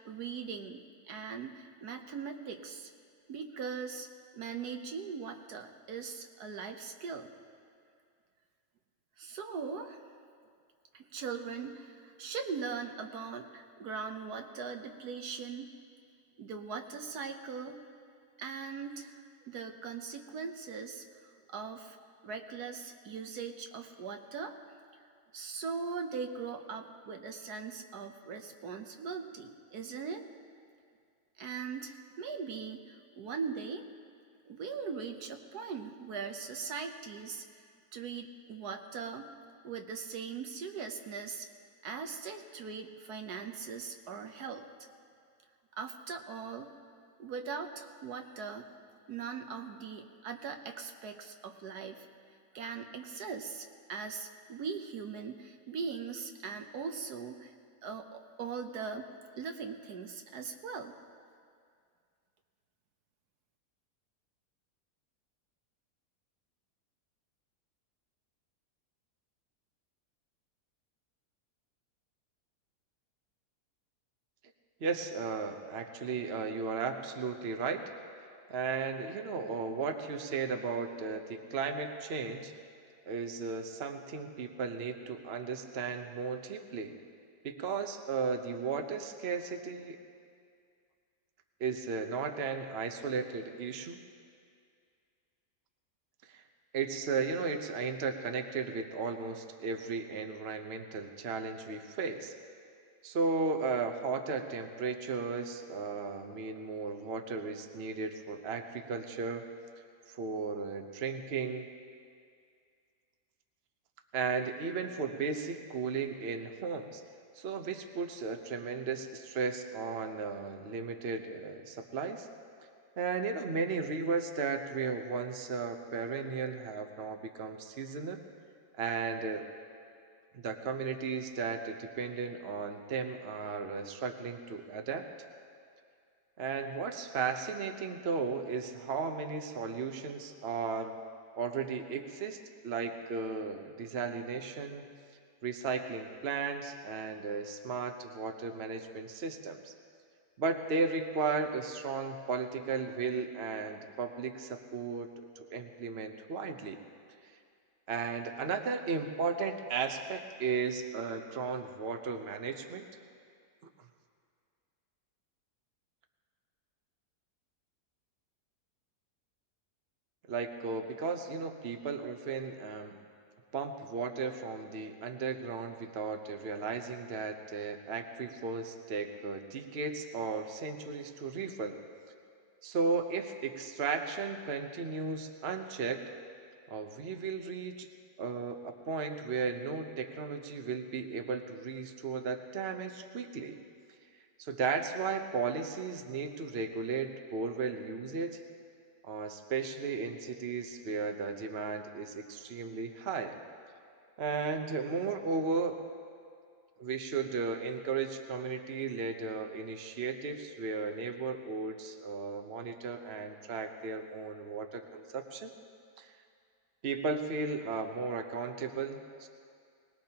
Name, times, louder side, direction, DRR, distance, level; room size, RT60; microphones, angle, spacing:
voice 1, 0.0-2.9 3.3-4.1 4.3-7.3 9.2-10.0 10.9-15.7 16.4-17.8 18.4-22.0 22.2-24.7 25.3-30.3 31.4-33.8 34.5-37.6 37.9-39.3 39.6-41.5 41.8-44.6 45.8-46.7 47.2-48.7 49.1-52.1 52.5-57.5 57.8-61.0, right 5 dB, 70° right, 5 dB, 1.4 m, -40 dB
voice 2, 74.8-77.8 78.5-82.5 83.1-87.0 87.4-90.0 91.6-94.0 96.3-96.4 96.7-102.3 103.0-109.5 110.1-111.7 114.1-117.0 117.4-122.3 123.0-128.2 128.8-129.5 130.3-135.1 136.4-140.9 141.3-144.8 145.4-149.7 150.4-155.1 155.4-156.8 157.2-157.3 157.9-162.9 170.3-173.0 173.5-181.8 182.6-186.0 186.7-187.9 188.2-193.6 194.4-198.4 199.0-203.4 204.2-205.8 206.8-215.5 216.0-216.1 216.8-219.3, right 5 dB, 45° right, 5 dB, 1.0 m, -35 dB
24.5 x 19.0 x 2.9 m, 2.2 s
omnidirectional pair, 1.7 m